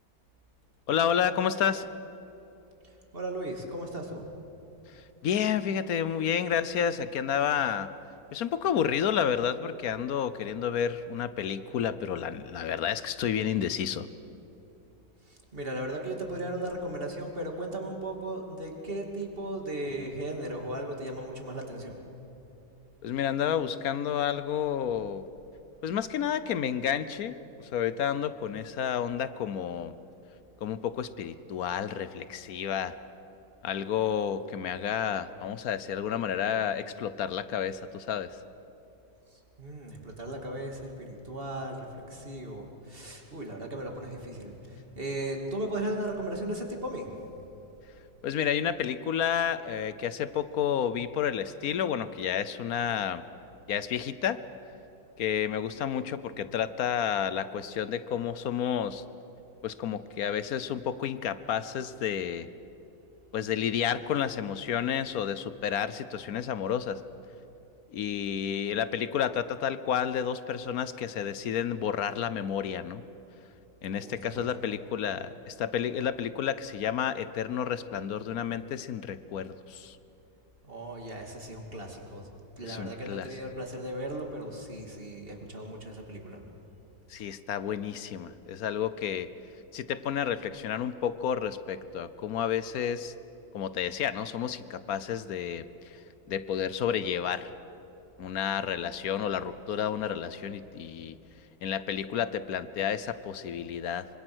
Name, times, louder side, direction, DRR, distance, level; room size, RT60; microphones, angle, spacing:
voice 1, 0.9-1.9 4.9-7.9 8.3-14.1 23.0-25.3 25.8-29.9 30.6-33.0 33.6-38.4 48.2-53.2 53.7-54.4 55.2-59.0 59.6-62.5 63.3-67.0 67.9-73.0 73.8-80.0 82.6-83.3 87.1-89.3 89.7-93.1 93.5-96.0 96.3-97.5 98.2-101.2 101.6-104.1, left 8 dB, 60° left, 14 dB, 1.0 m, -30 dB
voice 2, 2.8-4.3 15.2-21.9 39.3-47.1 74.0-74.6 80.6-82.3 82.6-86.4, right 1 dB, 30° right, 2 dB, 2.8 m, -37 dB
25.5 x 25.0 x 6.2 m, 2.9 s
omnidirectional pair, 2.2 m